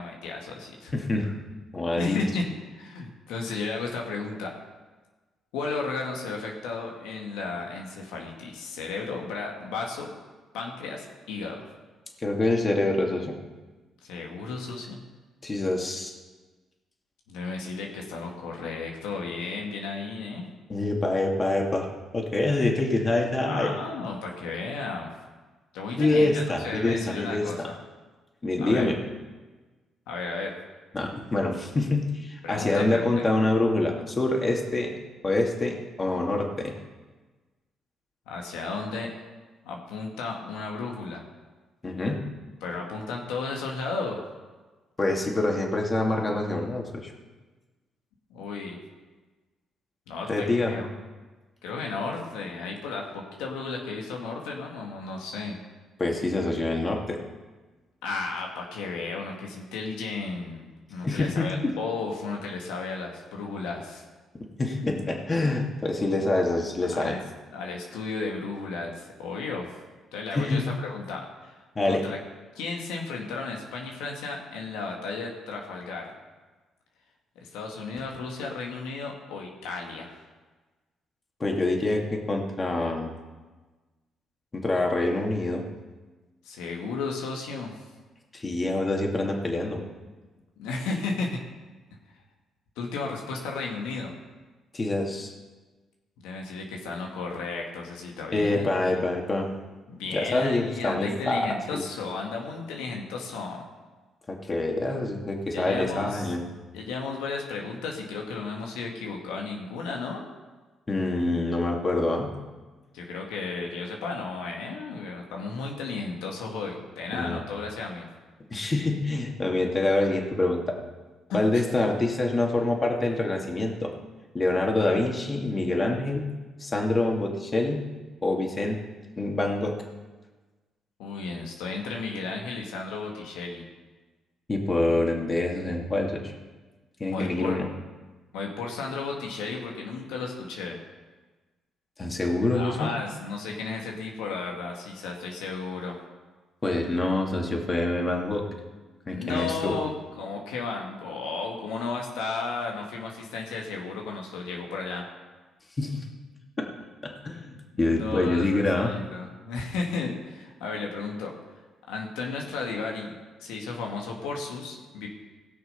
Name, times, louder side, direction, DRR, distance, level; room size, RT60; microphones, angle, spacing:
voice 1, 0.0-0.9 2.0-4.5 5.5-10.1 10.5-11.6 14.0-15.0 17.3-20.4 23.4-25.1 25.7-27.7 28.6-28.9 30.1-30.6 32.4-33.2 38.3-39.3 39.6-41.2 42.6-44.2 48.3-48.8 50.1-50.9 51.6-55.6 58.0-64.0 66.9-67.2 67.5-69.7 70.1-71.5 71.9-72.2 72.5-76.1 77.3-80.2 86.4-87.7 90.6-91.4 92.8-94.1 96.2-98.7 98.9-99.0 99.9-103.7 105.5-106.3 106.7-110.2 112.9-118.1 121.3-121.4 121.7-121.8 124.8-125.1 131.0-133.6 137.1-137.6 138.3-140.8 142.5-146.0 149.1-149.9 150.2-155.0 157.8-161.3 161.9-163.1 163.4-165.1, left 4 dB, 85° left, 0 dB, 1.7 m, -34 dB
voice 2, 0.9-1.3 1.7-2.3 12.2-13.3 15.4-16.1 20.7-21.9 22.1-23.7 26.0-27.7 28.4-29.0 30.9-34.9 35.2-36.7 41.8-42.2 45.0-47.1 50.3-50.9 56.0-57.2 61.0-61.7 64.6-67.2 70.3-70.7 71.8-72.0 81.4-83.1 84.5-85.6 88.3-89.8 94.7-95.3 98.3-99.5 100.1-101.4 101.7-101.8 104.3-106.4 110.9-112.4 117.1-117.4 118.5-120.8 121.3-123.9 124.3-126.3 126.6-127.8 128.2-128.8 129.2-129.7 134.5-136.3 137.0-137.7 142.0-142.9 146.6-148.4 149.1-149.7 155.8-156.0 156.6-156.7 157.0-158.9, left 2 dB, 30° left, 1 dB, 2.5 m, -26 dB
18.0 x 6.1 x 5.5 m, 1.3 s
supercardioid pair, 60°, 0 cm